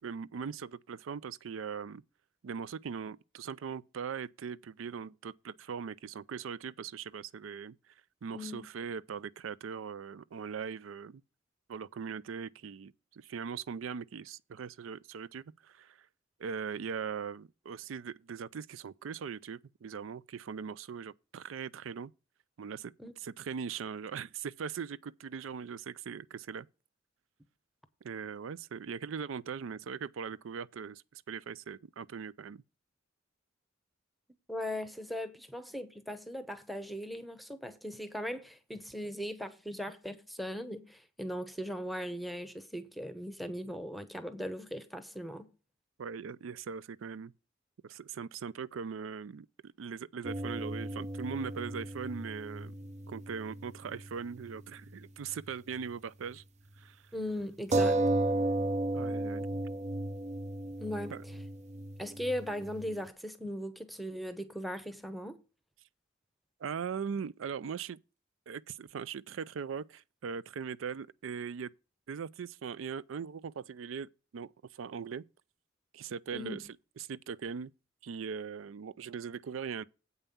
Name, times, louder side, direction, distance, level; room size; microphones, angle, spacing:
voice 1, 0.0-2.0 2.4-7.8 8.2-11.2 11.7-16.1 16.4-22.1 22.6-26.7 28.0-32.6 46.0-47.3 47.8-52.7 53.1-56.4 56.8-57.0 58.9-59.6 61.1-61.2 66.6-68.0 68.5-71.7 72.1-75.2 75.9-76.7 77.0-77.7 78.0-79.8, right 6 dB, 85° right, 0.4 m, -40 dB
voice 2, 8.3-8.7 23.0-23.1 34.5-45.5 57.1-58.1 60.8-61.1 62.0-65.4 76.3-76.6, equal, ahead, 0.8 m, -39 dB
sound 1, 50.2-54.1 54.4-54.5 57.7-62.9, right 2 dB, 35° right, 0.6 m, -34 dB
8.1 x 5.5 x 6.9 m
head